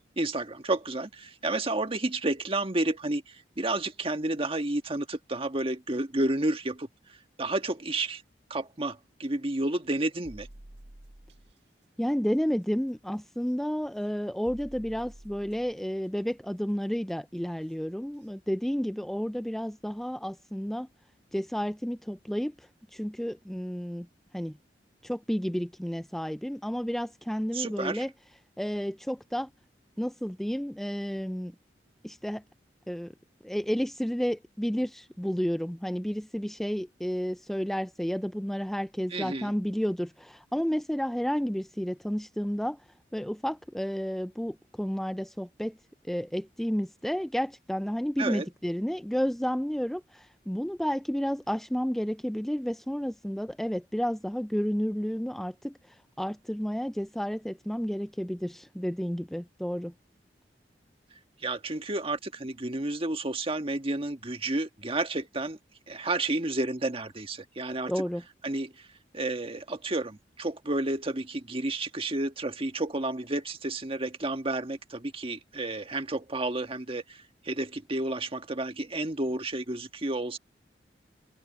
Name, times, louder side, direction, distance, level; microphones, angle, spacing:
voice 1, 0.2-8.2 8.5-10.5 27.5-28.0 39.1-39.5 48.2-48.5 61.4-65.6 65.9-67.9 68.4-68.9 69.1-80.4, right 2 dB, 35° right, 1.5 m, -31 dB
sound 1, 10.2-11.5 13.4-13.5 14.5-15.8 17.6-17.7 18.2-18.3, right 1 dB, 85° right, 1.7 m, -49 dB
voice 2, 12.0-20.9 21.3-24.1 24.3-24.6 25.0-28.1 28.6-29.5 30.0-31.6 32.0-32.4 32.9-33.1 33.4-42.9 43.1-45.8 46.0-59.9 67.9-68.2, equal, ahead, 0.3 m, -31 dB
head